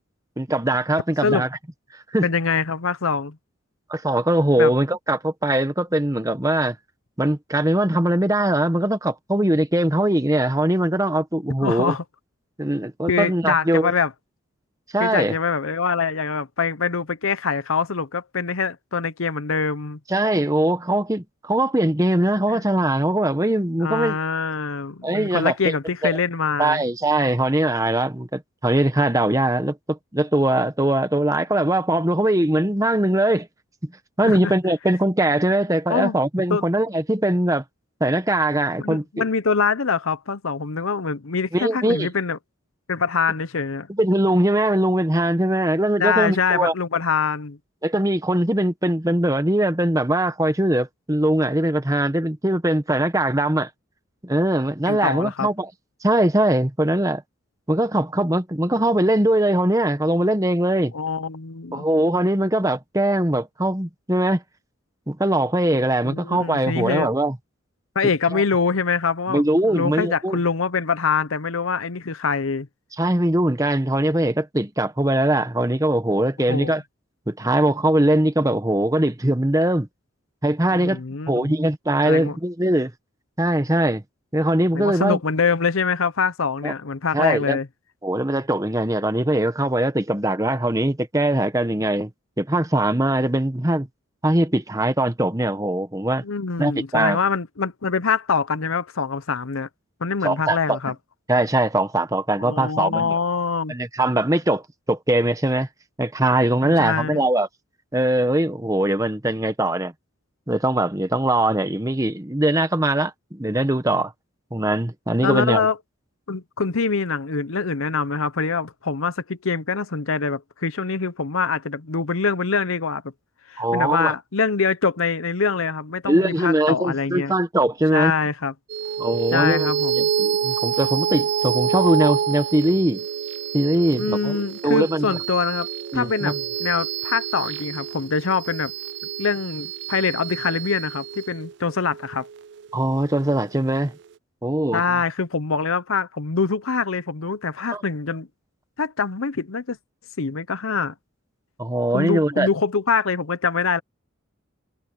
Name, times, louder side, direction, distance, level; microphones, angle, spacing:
voice 1, 0.4-1.5 2.1-2.3 3.9-6.8 7.2-11.9 12.6-13.9 14.9-15.3 20.1-24.2 25.0-25.7 26.0-26.2 26.6-33.5 34.2-37.6 38.0-39.2 41.5-42.1 43.9-46.7 47.8-53.7 54.2-55.7 56.0-57.2 57.7-60.9 61.7-64.4 65.1-67.4 68.3-68.4 69.3-70.4 73.0-76.8 77.3-79.9 80.4-82.9 83.4-84.0 84.3-85.2 86.6-86.7 87.1-87.6 88.0-92.1 92.4-93.9 94.2-96.2 96.6-97.2 100.2-100.8 101.3-103.2 103.7-105.7 106.0-107.5 107.9-109.9 110.5-114.1 114.5-115.7 123.6-124.1 126.0-128.1 129.0-133.0 133.5-135.1 135.9-136.4 142.7-143.9 144.4-145.0 147.7-147.8 151.6-152.5, right 1 dB, 15° right, 1.1 m, -21 dB
voice 2, 2.2-3.4 4.6-4.7 11.6-12.0 13.1-14.1 15.0-20.0 22.5-22.6 23.8-26.8 34.2-34.5 35.9-36.2 36.5-36.6 38.8-42.4 42.9-43.9 46.0-47.6 54.9-55.5 60.9-61.9 66.0-67.1 67.9-72.7 76.5-76.8 80.7-81.5 82.0-82.4 84.7-87.7 96.2-99.7 100.0-100.9 102.4-103.8 106.6-107.2 115.2-115.8 116.3-123.0 123.5-127.3 127.9-128.5 129.3-130.1 134.0-135.7 135.9-138.7 139.2-142.3 144.7-148.3 148.8-149.8 150.2-150.9 151.9-153.8, left 5 dB, 85° left, 0.8 m, -24 dB
sound 1, 128.7-143.5, right 8 dB, 55° right, 0.3 m, -27 dB
head